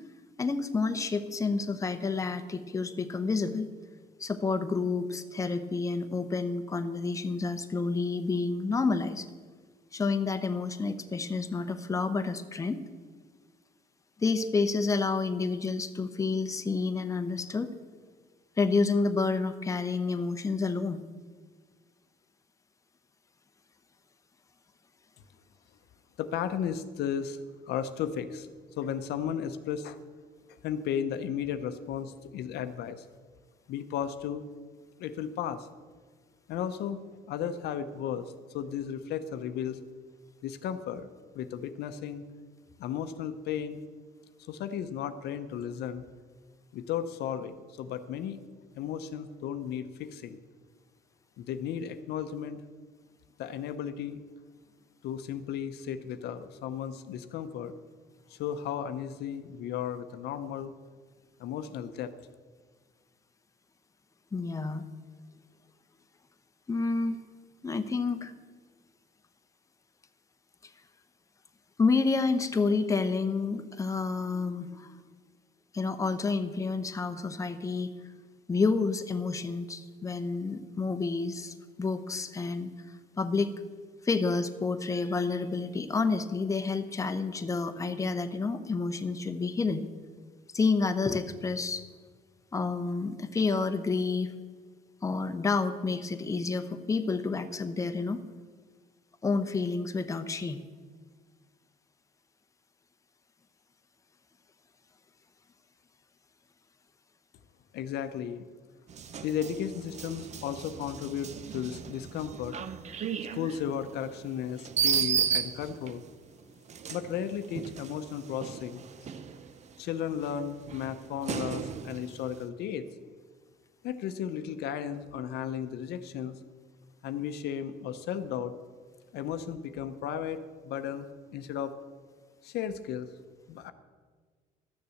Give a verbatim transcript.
I think small shifts in societal attitudes become visible. Support groups, therapy, and open conversations are slowly being normalized, showing that emotional expression is not a flaw but a strength. These spaces allow individuals to feel seen and understood, reducing the burden of carrying emotions alone. The pattern is this urge to fix. So when someone expresses and pain, the immediate response is advice. Be positive, it will pass. And also others have it worse. So this reflects and reveals discomfort with the witnessing emotional pain. Society is not trained to listen without solving. So but many emotions don't need fixing. They need acknowledgement, the inability to simply sit with uh, someone's discomfort, show how uneasy we are with a normal emotional depth. Yeah. Mm, I think media and storytelling, um, you know, also influence how society views emotions when movies, books, and public figures portray vulnerability honestly. They help challenge the idea that you know emotions should be hidden. Seeing others express um, fear, grief, or doubt makes it easier for people to accept their you know own feelings without shame. Exactly. These education systems also contribute to this discomfort. Schools reward correctness, speed, and control, but rarely teach emotional processing. Children learn math formulas and historical dates, yet receive little guidance on handling the rejections, envy, shame, or self doubt. Emotions become private burdens instead of shared skills. But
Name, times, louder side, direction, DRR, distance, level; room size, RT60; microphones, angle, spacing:
voice 1, 0.4-3.7 4.2-9.3 9.9-12.8 14.2-17.7 18.6-21.0 64.3-64.9 66.7-67.2 67.6-68.3 71.8-75.0 75.7-77.9 78.5-82.7 83.2-83.5 84.0-89.9 90.5-91.8 92.5-94.3 95.0-98.2 99.2-100.6, left 4 dB, 20° left, 8 dB, 0.8 m, -29 dB
voice 2, 26.2-27.4 27.7-28.5 28.8-30.0 30.6-33.1 33.7-34.4 35.0-35.7 36.5-39.8 40.4-41.1 41.3-42.2 42.8-43.8 44.5-46.0 46.7-48.4 48.7-50.4 51.4-52.6 53.4-54.2 55.0-57.7 58.3-60.7 61.4-62.1 107.7-108.5 109.2-112.6 113.3-116.0 116.9-118.8 119.8-122.9 123.8-126.4 127.0-128.5 129.1-131.1 131.3-131.7 132.4-133.1 133.5-133.7, left 9 dB, 75° left, 11 dB, 0.7 m, -34 dB
sound 1, 108.9-116.1 116.7-119.7 120.2-122.2, right 8 dB, 40° right, 0.8 m, -34 dB
12.5 x 6.9 x 7.8 m, 1.5 s
cardioid pair, 110°, 17 cm